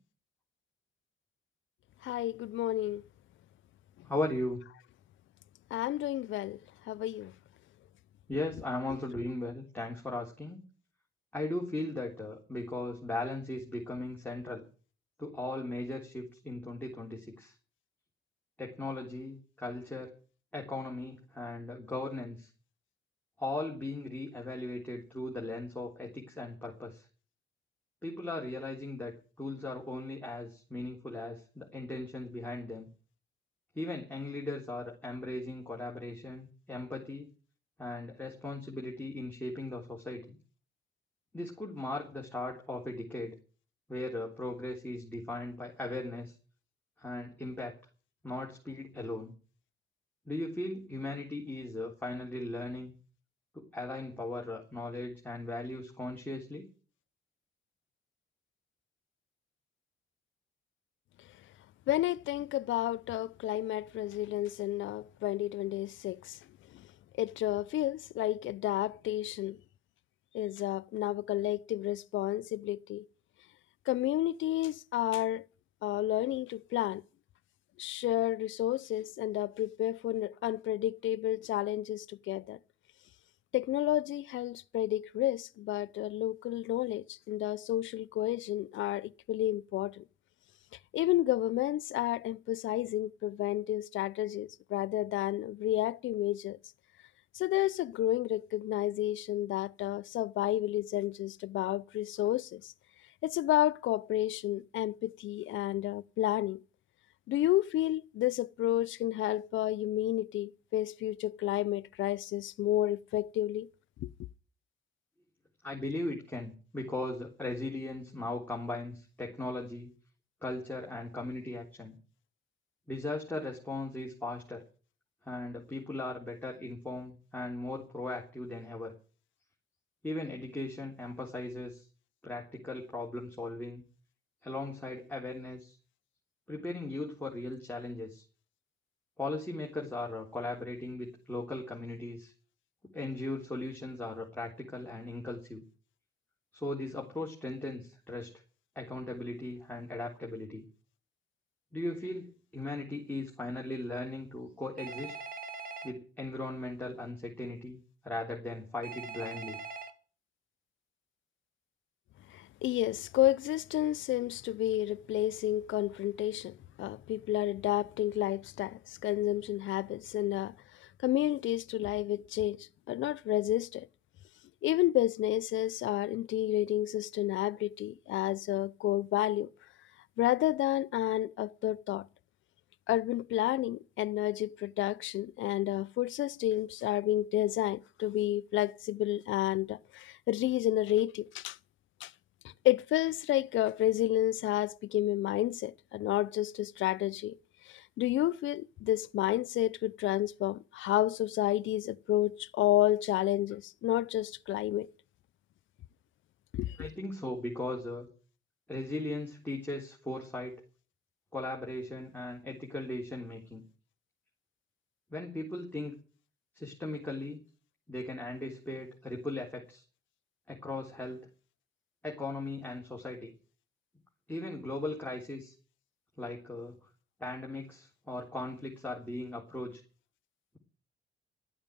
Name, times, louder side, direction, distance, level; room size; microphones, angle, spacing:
voice 1, 2.0-3.0 5.7-6.6 6.9-7.3 61.9-66.4 67.2-69.6 70.3-73.0 73.9-75.4 75.8-77.0 77.8-82.6 83.5-90.0 90.9-96.6 97.4-102.7 103.2-106.6 107.3-113.7 114.0-114.1 162.3-170.5 171.0-173.9 174.6-179.5 180.2-182.0 182.9-191.6 192.0-192.1 192.6-197.4 197.7-204.9 206.5-206.7, left 14 dB, 75° left, 0.6 m, -30 dB
voice 2, 4.0-4.6 8.3-10.6 11.3-14.6 15.2-17.5 18.6-20.1 20.5-22.5 23.4-27.1 28.0-32.9 33.8-37.3 37.8-40.4 41.3-43.3 43.9-46.3 47.0-47.7 48.2-49.3 50.3-52.9 53.5-56.7 115.6-119.9 120.4-122.0 122.9-124.6 125.3-129.0 130.0-131.9 132.2-133.8 134.4-135.8 136.5-138.2 139.2-142.3 142.9-145.6 146.5-148.3 148.8-150.7 151.7-155.1 155.8-159.6 206.8-208.1 208.7-210.6 211.3-213.6 215.1-216.0 216.5-217.4 217.9-219.8 220.5-221.3 222.0-223.3 224.3-225.5 226.2-226.8 227.2-229.8, left 2 dB, 10° left, 3.6 m, -38 dB
Telephone, 154.8-155.9 158.8-159.9, right 4 dB, 45° right, 2.0 m, -42 dB
13.0 x 8.8 x 9.2 m
cardioid pair, 90°, 20 cm